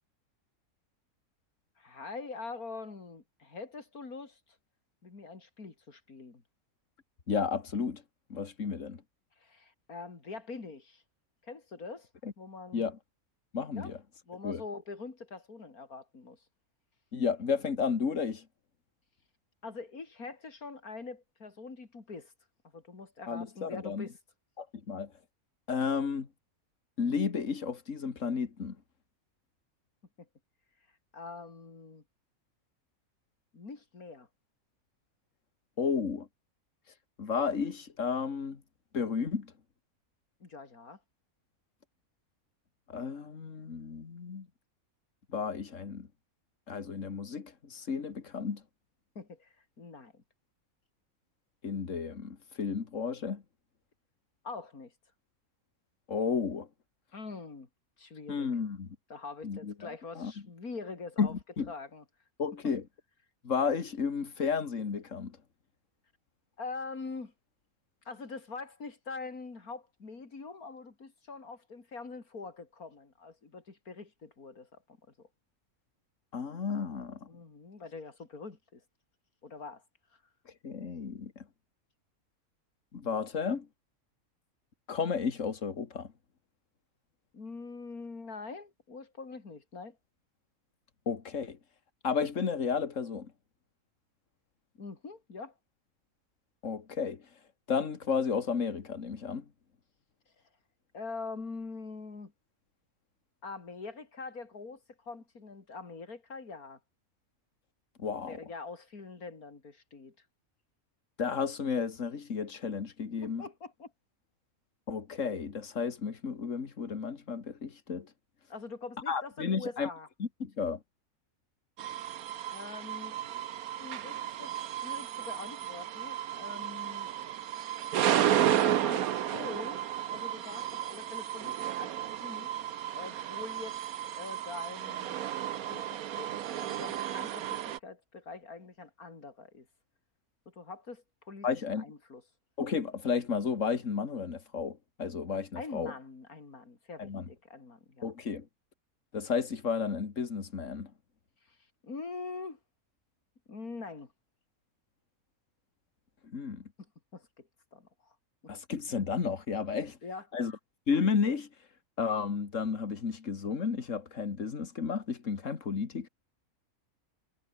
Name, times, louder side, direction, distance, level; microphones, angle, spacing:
voice 1, 1.8-4.4 5.0-6.4 9.4-11.0 11.4-12.1 12.4-12.9 13.7-13.9 14.3-16.4 19.6-22.3 22.7-24.2 31.1-32.0 33.5-34.3 40.4-41.0 49.2-50.2 54.4-54.9 57.1-57.7 58.0-58.5 59.1-61.3 61.7-62.0 66.6-67.3 68.1-75.3 77.3-78.8 79.4-79.8 87.3-90.0 94.8-95.5 100.9-102.3 103.4-104.8 105.1-106.8 108.3-110.1 113.2-113.9 118.5-120.1 122.5-123.2 123.8-127.1 128.4-129.8 130.1-131.9 132.2-132.6 132.9-133.8 134.1-135.2 135.7-135.9 136.2-139.7 140.6-141.5 141.8-142.2 145.6-148.1 151.8-152.6 153.5-154.1 157.1-158.2 160.0-160.3, left 4 dB, 85° left, 3.6 m, -44 dB
voice 2, 7.3-8.0 8.3-9.0 12.2-12.3 12.7-13.0 13.5-14.0 14.4-14.6 17.1-18.4 23.3-24.1 24.6-25.1 25.7-26.3 27.0-28.8 35.8-36.3 37.2-38.6 38.9-39.5 42.9-44.5 45.3-46.1 46.7-48.6 51.6-53.4 56.1-56.7 58.3-58.9 59.4-59.9 60.2-60.3 61.2-61.7 62.4-62.8 63.4-65.4 76.3-77.2 80.6-81.4 82.9-83.7 84.9-86.1 91.1-91.6 92.0-93.3 96.6-97.2 97.7-99.4 108.0-108.4 111.2-113.4 114.9-118.1 119.1-119.9 120.2-120.8 141.4-141.9 142.6-145.9 147.0-147.3 148.0-148.5 149.1-150.9 156.2-156.6 158.5-160.0 160.3-160.5 160.9-161.5 162.0-166.1, left 6 dB, 60° left, 2.2 m, -32 dB
sound 1, 121.8-137.8, right 11 dB, 80° right, 1.3 m, -33 dB
omnidirectional pair, 1.5 m